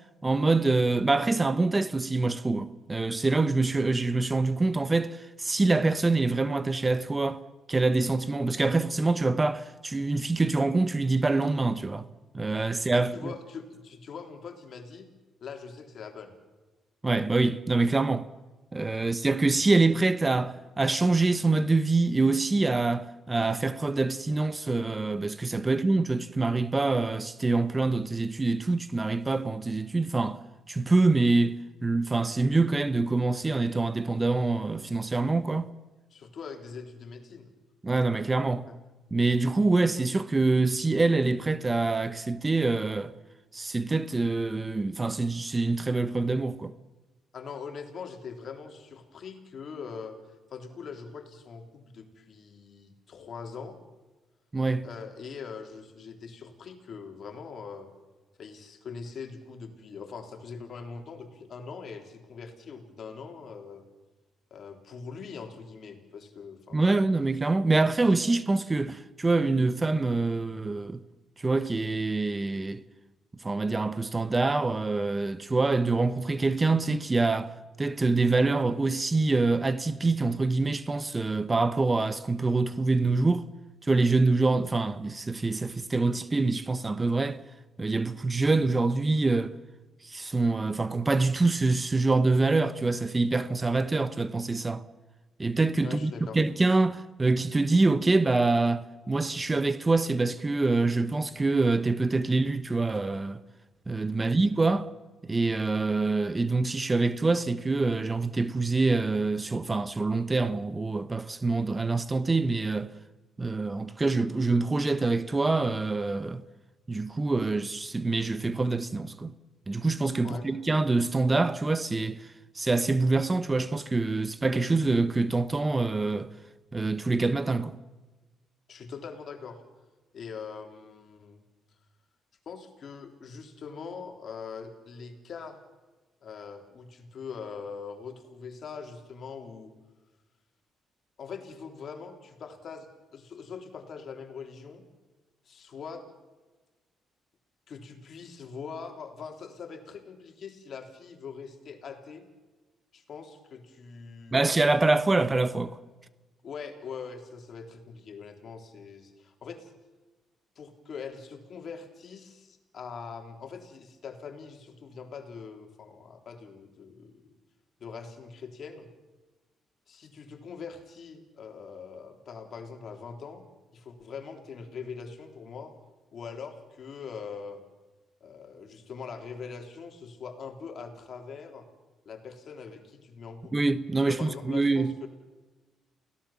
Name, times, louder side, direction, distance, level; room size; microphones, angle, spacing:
voice 1, 0.2-7.4 7.7-12.1 12.3-13.3 17.0-18.3 18.7-30.4 30.7-35.7 37.8-38.7 39.1-43.1 43.5-46.7 54.5-54.9 66.7-71.0 71.4-72.8 73.4-83.5 83.8-87.4 87.8-89.5 90.0-94.8 95.4-103.4 103.9-104.9 105.2-112.9 113.4-116.4 116.9-119.3 119.7-122.3 122.5-126.3 126.7-127.8 154.3-155.8 183.5-184.9, right 3 dB, 20° right, 1.0 m, -25 dB
voice 2, 12.7-15.1 15.4-16.4 25.7-25.8 36.1-37.5 38.7-38.8 47.3-50.2 50.5-53.8 54.8-57.9 58.4-63.9 64.5-66.9 95.8-96.4 104.2-104.4 120.2-120.5 128.7-129.6 130.1-131.4 132.4-135.6 136.2-139.7 141.2-142.9 143.1-144.8 145.4-146.1 147.7-152.3 152.9-154.4 156.4-159.7 160.5-167.3 167.8-168.9 169.9-173.4 173.7-175.7 176.1-177.6 178.2-181.7 182.0-183.5 184.1-185.1, left 5 dB, 55° left, 3.5 m, -42 dB
29.0 x 17.0 x 7.3 m
cardioid pair, 90°, 0 cm